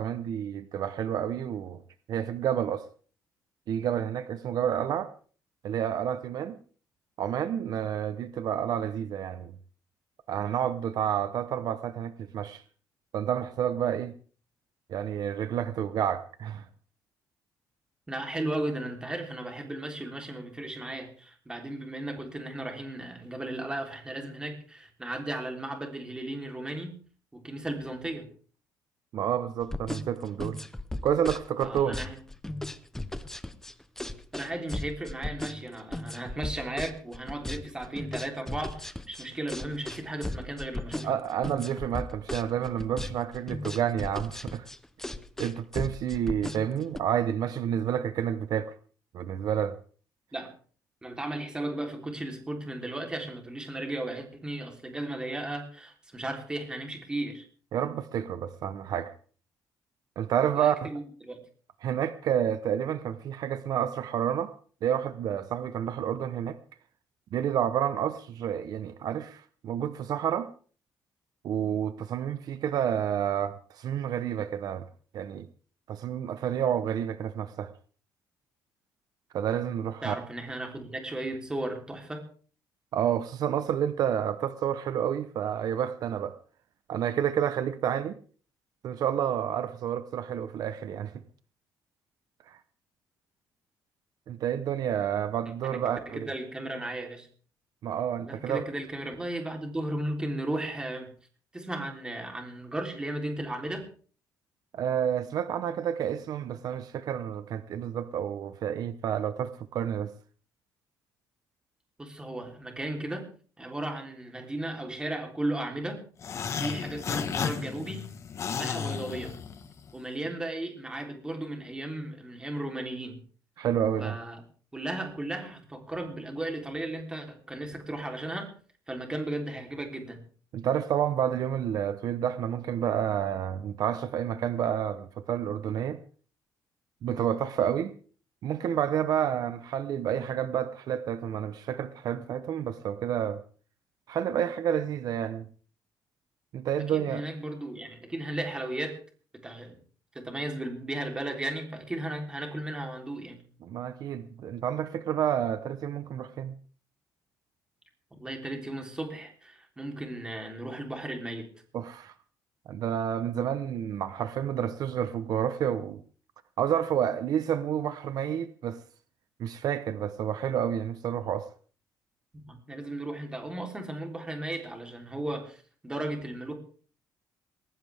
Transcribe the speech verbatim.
كمان دي بتبقى حلوة قوي، وهي في الجبل أصلا. في جبل هناك اسمه جبل القلعة، اللي هي قلعة يومان عمان. آه، دي بتبقى قلعة لذيذة يعني. هنقعد بتاع تلات أربع ساعات هناك نتمشى. فأنت عامل حسابك بقى إيه؟ يعني رجلك هتوجعك. لا حلو قوي ده، انت عارف انا بحب المشي والمشي ما بيفرقش معايا. بعدين بما انك قلت ان احنا رايحين جبل القلعه، فاحنا لازم هناك نعدي على المعبد الهليليني الروماني والكنيسه البيزنطيه. ما اه بالظبط، أنا نسيتهم دول. كويس إنك اه افتكرتهم. انا انا عادي مش هيفرق معايا المشي، انا انا هتمشى معاك وهنقعد نلف ساعتين ثلاثه اربعه، مش مشكله. المهم مش هسيب حاجه في المكان ده غير لما اشوفها. آه، أنا اللي بيفرق معايا التمشية. أنا دايما لما بمشي معاك رجلي بتوجعني يا عم. أنت بتمشي فاهمني عادي، المشي بالنسبة لك كأنك بتاكل. بالنسبة لك. لا، ما انت عامل حسابك بقى في الكوتشي السبورت من دلوقتي عشان ما تقوليش انا رجلي وجعتني اصل الجزمه ضيقه، بس مش عارف ايه، احنا هنمشي كتير. يا رب افتكره بس أهم حاجة. أنت عارف هكتبه بقى، دلوقتي. هناك آه، تقريبا كان في حاجة اسمها قصر حرانة. ليا واحد آه، صاحبي كان راح الأردن هناك. بيقول لي ده عبارة عن قصر، آه، يعني عارف موجود في صحراء. والتصاميم فيه كده تصاميم غريبة كده يعني. تصاميم أثرية وغريبة كده في نفسها. فده لازم نروح. تعرف ان احنا هناخد هناك شويه صور تحفه. اه خصوصا أصلا اللي أنت بتعرف تصور حلو قوي، فيا بخت أنا بقى. أنا كده كده خليك تعاني. بس إن شاء الله أعرف أصورك صورة حلوة في الآخر يعني. أنت إيه الدنيا بعد الظهر انا بقى كده هتعمل كده إيه؟ الكاميرا معايا يا باشا. ما اه أنت لا كده كده. كده الكاميرا والله. بعد الظهر ممكن نروح، آه، تسمع عن عن جرش اللي هي مدينه الاعمده. آه سمعت عنها كده كاسم، بس أنا مش فاكر كانت إيه بالظبط أو فيها إيه، فلو تعرف تفكرني بس. بص، هو مكان كده عباره عن مدينه او شارع كله اعمده، في حاجه اسمها الممر الجنوبي، مساحه بيضاويه، ومليان بقى ايه معابد برضو من ايام من ايام الرومانيين. حلو أوي ده. فكلها كلها هتفكرك بالاجواء الايطاليه اللي انت كان نفسك تروح علشانها، فالمكان بجد هيعجبك جدا. انت عارف طبعا بعد اليوم الطويل ده احنا ممكن بقى نتعشى في اي مكان بقى. الفطار الاردنيه بتبقى تحفه قوي. ممكن بعدها بقى نحلي باي حاجات بقى. التحليه بتاعتهم انا مش فاكر التحليه بتاعتهم، بس لو كده نحلي باي حاجه لذيذه يعني. انت ايه اكيد هناك الدنيا؟ برضو يعني اكيد هنلاقي حلويات بتاع تتميز بال- بيها البلد يعني، فاكيد هن- هناكل منها وهندوق يعني. ما اكيد انت عندك فكره بقى تالت يوم ممكن نروح فين. والله تالت يوم الصبح ممكن آه، نروح البحر الميت. اوف. ده انا من زمان حرفيا ما درستوش غير في الجغرافيا، وعاوز اعرف هو ليه سموه بحر ميت. بس مش فاكر، بس هو حلو قوي يعني، نفسي اروحه اصلا. احنا لازم نروح. انت هم اصلا سموه البحر الميت علشان هو درجة الملوحة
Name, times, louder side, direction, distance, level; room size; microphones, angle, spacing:
voice 1, 0.0-1.8 2.1-2.9 3.7-5.1 5.6-6.6 7.2-9.5 10.3-12.6 13.1-14.1 14.9-16.6 29.1-30.6 31.0-32.0 41.0-44.7 45.4-48.7 49.1-49.8 57.7-59.1 60.2-60.9 61.8-64.5 64.8-66.6 67.3-70.5 71.4-74.8 75.1-75.5 75.9-77.7 79.3-80.1 82.9-86.4 86.9-88.2 88.8-91.1 92.5-92.6 94.3-96.3 97.8-98.6 104.7-110.1 123.6-124.2 130.5-136.0 137.0-137.9 138.4-143.4 144.1-145.5 146.5-147.2 153.6-156.6 161.7-162.1 162.7-166.0 166.6-168.8 169.4-171.5, right 9 dB, 60° right, 0.9 m, -29 dB
voice 2, 18.1-27.0 27.3-28.3 31.6-32.2 34.3-41.2 50.3-50.5 51.0-57.5 60.6-61.4 80.0-82.2 95.6-97.3 98.2-101.1 101.5-103.9 112.0-113.3 113.6-116.0 116.4-118.1 118.5-119.3 119.9-123.2 123.6-123.7 124.0-124.4 124.7-128.5 128.9-130.2 146.9-149.0 149.4-149.8 150.1-153.4 158.1-161.5 172.3-176.5, right 1 dB, 10° right, 3.6 m, -35 dB
sound 1, 29.6-47.0, left 1 dB, 5° left, 0.8 m, -36 dB
sound 2, 116.2-119.9, left 6 dB, 40° left, 1.5 m, -33 dB
20.0 x 19.0 x 3.5 m
cardioid pair, 165°, 8 cm